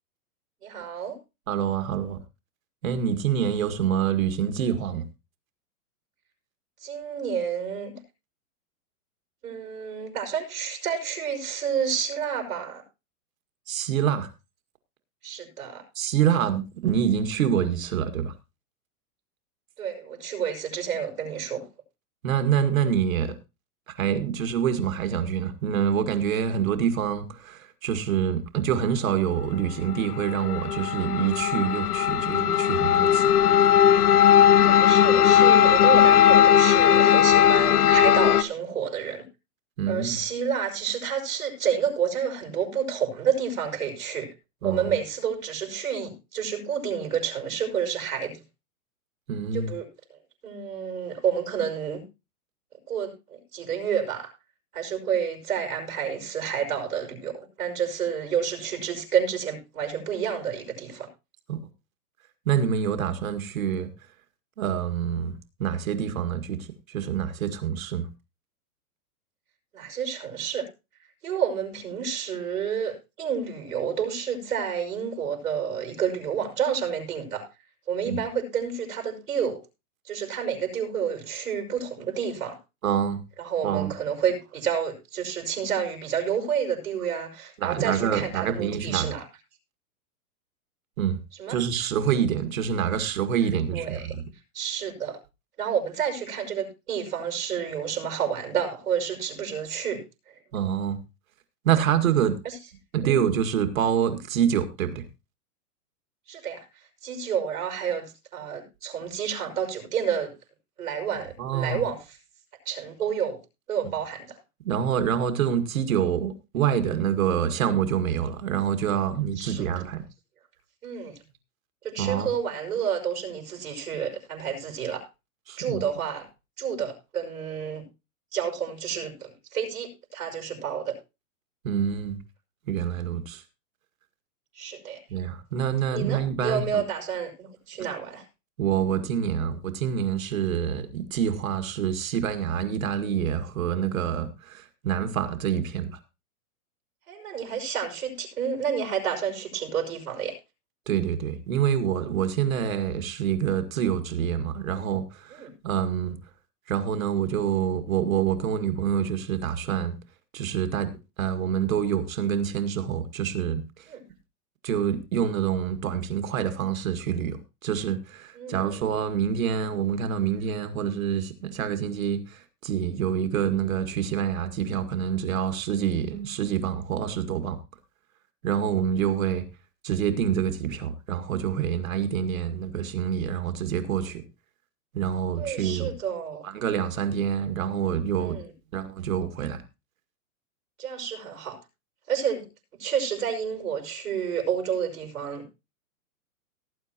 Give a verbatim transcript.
你好，Hello 啊，Hello 啊，哎，你今年有什么旅行计划吗？今年嗯，打算去再去一次希腊吧？希腊，是的，希腊你已经去过一次了，对吧？对，我去过一次，之前有跟你说过。那那那你还就是为什么还想去呢？嗯，我感觉很多地方就是就很少有旅行地会让我就是一去又去，就是去很多次。主要是我是我跟我男朋友都是很喜欢海岛生活的人，而嗯，希腊其实它是整一个国家有很多不同的地方可以去，我们哦，每次都只是去一就是固定一个城市或者是海岛，就不嗯嗯，我们可能过几个月吧，还是会再安排一次海岛的旅游，但这次又是去之跟之前完全不一样的一个地方。哦，那你们有打算去嗯哪些地方呢？具体就是哪些城市呢？哪些城市？因为我们平时订旅游都是在英国的一个旅游网站上面订的，我们一般会根据它的 deal，就是它每个 deal 会有去不同的地方，嗯然后我们嗯，可能会比较就是倾向于比较优惠的 deal 呀，然后再哪哪去看它个哪个便的目的宜去哪个？地是哪。嗯，什么？就是实惠一点，就是哪个实惠一点就去哪个。对，是的。然后我们再去看这个地方是有什么好玩的，或者是值不值得去。哦，那它这个 而且，嗯，deal 就是包机酒，对不对？是的呀，机酒，然后还有呃，从机场到酒店的来往来哦，往返程都有都有包含的。然后然后这种基酒外的那个项目就没有了，然后就要你自己是的，安排。嗯，就吃哦，喝玩乐都是你自己去安排自己了。住的是话，住的跟交通就是飞机，它就是包的。嗯，原来如此。是的，对呀，那那你呢？那一你有没有般打算去哪儿玩？我我今年啊，我今年是计划是西班牙、意大利和那个南法这一片吧。哎，那你还想去挺，嗯，那你还打算去挺多地方的耶？对对对，因为我我现在是一个自由职业嘛，然后，嗯嗯，然后呢，我就我我我跟我女朋友就是打算，就是大呃，我们都有申根签之后，就是嗯就用那种短平快的方式去旅游，就是假如嗯说明天我们看到明天或者是下下个星期几有一个那个去西班牙机票，可能只要十几十几磅或二十多磅，然后我们就会直接订这个机票，然后就会拿一点点那个行李，然后直接过去，然后对，去是的哦，玩个两三天，然后又嗯，然后就回来。这样是很好，而且确实在英国去欧洲的地方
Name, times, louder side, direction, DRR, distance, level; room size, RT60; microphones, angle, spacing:
voice 1, 0.6-1.2 6.8-8.0 9.4-12.8 15.2-15.8 19.8-21.7 34.6-39.3 39.9-44.3 44.6-48.4 49.5-49.9 50.4-52.1 52.9-54.3 54.7-61.1 69.7-70.7 71.2-77.5 77.9-79.6 80.1-82.6 83.4-89.2 91.4-91.6 93.7-94.1 94.5-95.2 95.6-100.4 102.4-102.6 103.0-103.2 106.3-110.3 110.8-112.2 112.7-113.4 113.7-114.4 119.4-119.7 120.8-121.1 121.8-125.0 125.6-126.3 126.6-127.8 128.3-130.9 134.5-135.0 135.9-138.2 147.1-150.4 155.3-155.5 163.9-164.0 168.3-168.9 185.4-186.4 188.2-188.5 190.8-191.6 192.1-192.5 192.7-195.5, right 7 dB, 85° right, 2 dB, 5.7 m, -29 dB
voice 2, 1.5-2.2 2.8-5.0 13.7-14.3 16.0-18.3 22.2-23.3 24.0-33.3 39.8-40.2 44.6-45.0 49.3-49.7 61.5-61.6 62.5-63.9 64.6-65.3 65.6-68.1 78.1-78.2 82.8-83.2 83.6-83.9 87.6-89.1 91.0-91.2 91.5-94.2 100.5-101.0 101.6-102.4 102.9-105.0 111.4-111.8 114.6-120.0 122.0-122.3 125.5-125.8 131.6-132.2 132.7-133.4 135.1-136.8 138.6-145.9 150.9-156.2 156.7-160.0 160.3-160.9 161.2-163.6 164.6-167.4 167.6-177.6 178.4-179.5 179.8-184.2 184.9-185.9 186.4-188.4 188.7-189.6, right 8 dB, 65° right, 9 dB, 2.1 m, -26 dB
sound 1, 29.9-38.4, left 9 dB, 85° left, 1.1 m, -18 dB
18.0 x 9.3 x 2.9 m, 0.27 s
hypercardioid pair, 165°, 44 cm